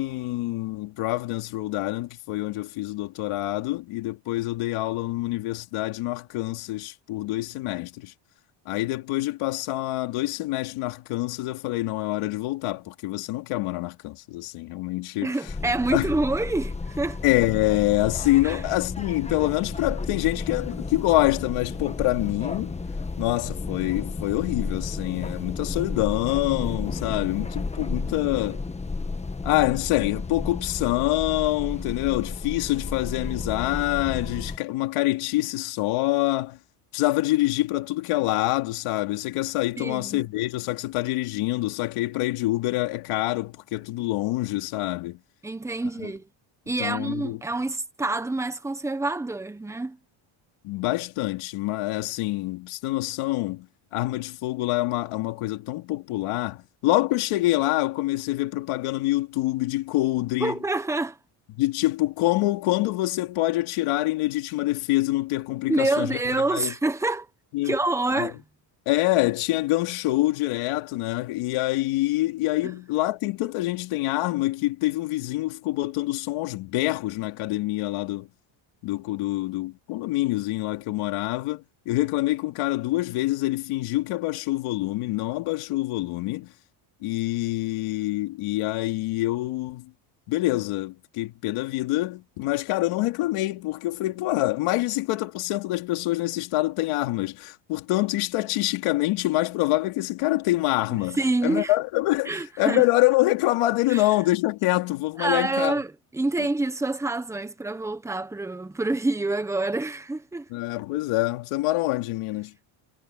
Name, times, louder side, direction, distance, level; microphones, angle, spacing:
voice 1, 0.0-8.1 8.6-15.3 15.9-16.1 17.2-22.8 23.2-28.6 29.4-36.6 36.9-45.2 46.0-46.1 46.8-47.4 50.6-53.7 53.9-60.6 61.6-66.7 67.5-67.8 68.1-68.3 68.9-78.3 78.8-86.5 87.0-89.9 90.3-105.8 106.4-106.5 110.5-112.5, left 17 dB, 80° left, 3.2 m, -26 dB
voice 2, 15.2-17.2 18.4-18.6 39.8-40.3 45.4-46.3 46.7-50.0 60.4-61.2 65.7-67.3 67.6-68.4 100.9-101.7 102.3-102.8 103.9-104.0 105.2-110.5, right 2 dB, 5° right, 1.2 m, -27 dB
sound 1, 15.5-34.6, left 3 dB, 15° left, 1.4 m, -33 dB
cardioid pair, 145°, 50 cm